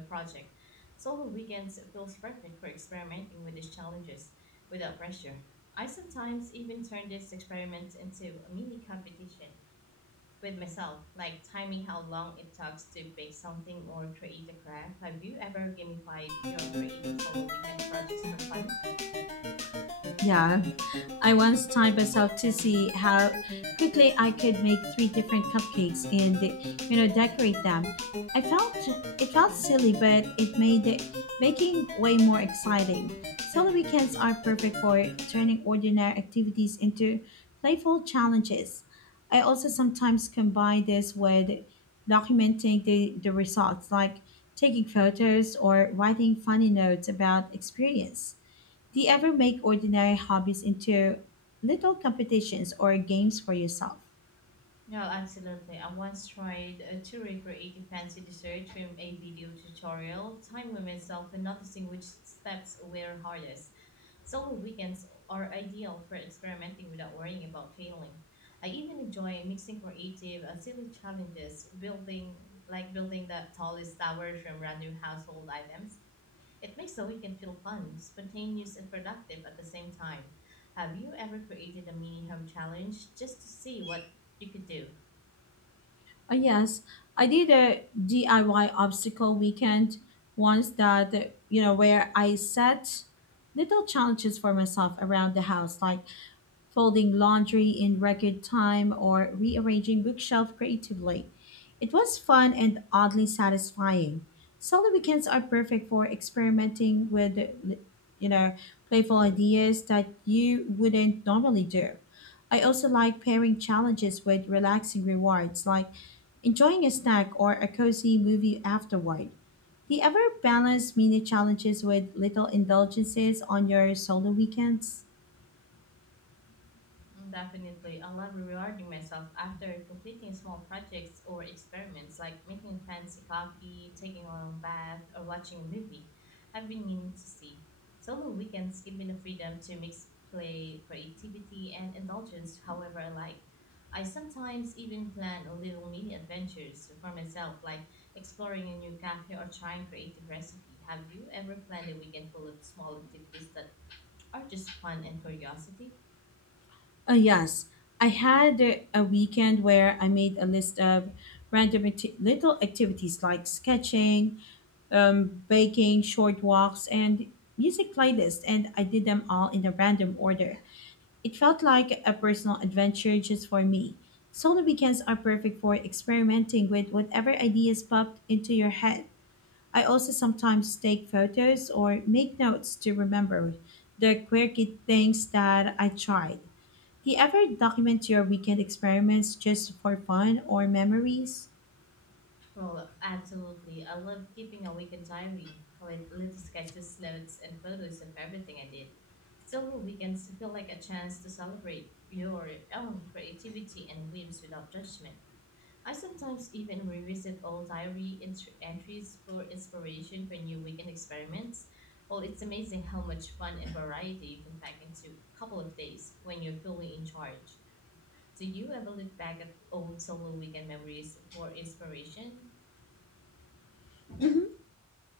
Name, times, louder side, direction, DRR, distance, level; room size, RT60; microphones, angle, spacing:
voice 1, 0.0-4.2 4.7-5.4 5.7-9.5 10.4-18.7 54.9-62.2 62.4-75.9 76.8-84.1 84.5-84.9 109.2-109.3 127.1-137.6 138.1-139.9 140.3-143.3 143.6-146.8 147.0-153.0 153.3-153.6 153.9-154.0 154.3-155.9 170.5-170.6 192.5-198.9 199.5-201.8 202.1-205.2 205.6-217.5 218.4-219.4 219.7-222.5 224.1-224.4, left 1 dB, 50° left, 4 dB, 2.0 m, -42 dB
sound 1, 16.3-35.5, left 2 dB, 35° left, 0.8 m, -37 dB
voice 2, 20.2-27.9 28.3-31.0 31.4-33.1 33.5-37.2 37.6-38.7 39.3-41.6 42.1-44.1 44.6-48.1 48.9-51.2 51.6-53.9 86.3-86.8 87.2-89.9 90.4-93.0 93.5-96.3 96.8-101.2 101.9-104.2 104.7-107.8 108.2-112.0 112.2-116.1 116.4-119.3 119.9-124.8 157.1-157.6 158.0-164.3 164.9-167.3 167.6-170.9 171.3-173.9 174.4-179.0 179.7-183.5 184.0-186.4 187.1-191.4 224.2-224.5, left 3 dB, 80° left, 13 dB, 0.8 m, -25 dB
6.9 x 4.6 x 6.1 m, 0.32 s
head